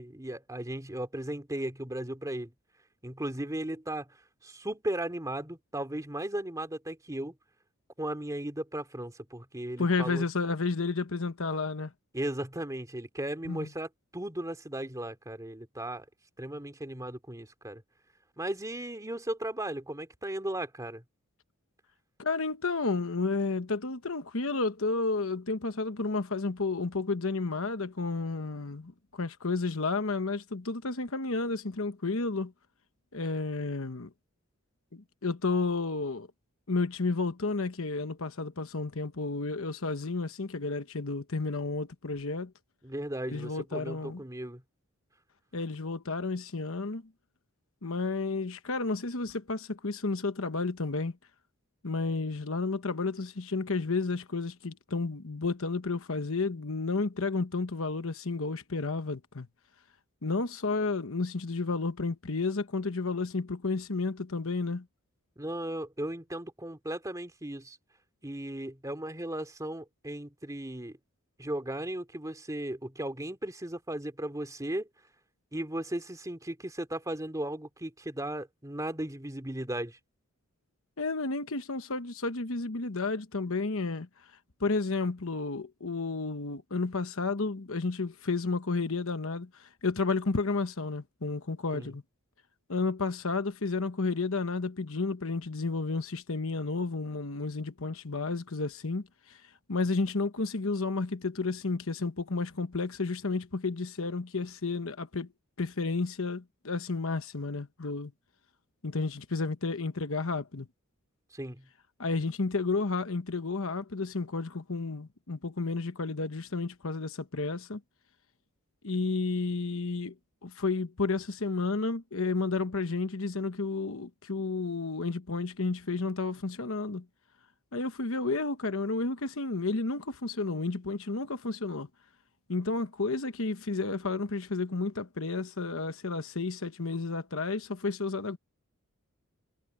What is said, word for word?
e a, a gente, eu apresentei aqui o Brasil para ele. Inclusive, ele tá super animado, talvez mais animado até que eu, com a minha ida para a França, porque ele Porque vai falou... ser a vez dele de apresentar lá, né? Exatamente, ele quer me hum. mostrar tudo na cidade lá, cara. Ele tá extremamente animado com isso, cara. Mas e, e o seu trabalho? Como é que tá indo lá, cara? Cara, então, é, tá tudo tranquilo. Eu, tô, eu tenho passado por uma fase um, po, um pouco desanimada com, com as coisas lá, mas, mas tudo tá se encaminhando, assim, tranquilo. É, eu tô... Meu time voltou, né? Que ano passado passou um tempo eu, eu sozinho, assim, que a galera tinha ido terminar um outro projeto. Verdade, Eles você voltaram, comentou comigo. é, eles voltaram esse ano. Mas, cara, não sei se você passa com isso no seu trabalho também. Mas lá no meu trabalho eu tô sentindo que às vezes as coisas que estão botando pra eu fazer não entregam tanto valor assim, igual eu esperava, cara. Não só no sentido de valor pra empresa, quanto de valor, assim, pro conhecimento também, né? Não, eu, eu entendo completamente isso. E é uma relação entre jogarem o que você, o que alguém precisa fazer pra você e você se sentir que você tá fazendo algo que te dá nada de visibilidade. É, não é nem questão só de, só de visibilidade também. É. Por exemplo, o ano passado a gente fez uma correria danada. Eu trabalho com programação, né? Com, com Hum. código. Ano passado fizeram uma correria danada pedindo pra gente desenvolver um sisteminha novo, um- uns endpoints básicos assim. Mas a gente não conseguiu usar uma arquitetura assim, que ia ser um pouco mais complexa, justamente porque disseram que ia ser a pre- preferência assim máxima, né? Do... Então a gente precisava entre- entregar rápido. Sim. Aí a gente integrou, ra- entregou rápido, assim, um código com um pouco menos de qualidade justamente por causa dessa pressa. E foi por essa semana, eh, mandaram pra gente dizendo que o, que o endpoint que a gente fez não estava funcionando. Aí eu fui ver o erro, cara, era um erro que assim, ele nunca funcionou, o endpoint nunca funcionou. Então a coisa que fizeram, falaram pra gente fazer com muita pressa, há, sei lá, seis, sete meses atrás, só foi ser usada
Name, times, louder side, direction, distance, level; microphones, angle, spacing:
voice 1, 0.0-2.5 3.0-4.2 4.4-7.4 8.0-10.2 12.1-16.0 16.4-17.8 18.4-21.0 42.8-44.6 65.4-67.8 68.2-71.0 71.4-74.9 75.5-80.0 91.7-91.9 111.3-111.7, right 1 dB, 15° right, 2.8 m, -36 dB
voice 2, 9.8-11.9 13.4-13.7 22.2-32.5 33.1-34.1 34.9-36.3 36.7-42.5 43.3-44.2 45.5-47.0 47.8-51.2 51.8-59.5 60.2-64.8 81.0-84.1 84.6-92.0 92.7-99.4 99.7-105.3 105.6-108.1 108.8-110.7 112.0-117.8 118.8-120.1 120.4-127.0 127.7-131.9 132.5-138.4, left 3 dB, 65° left, 1.1 m, -31 dB
head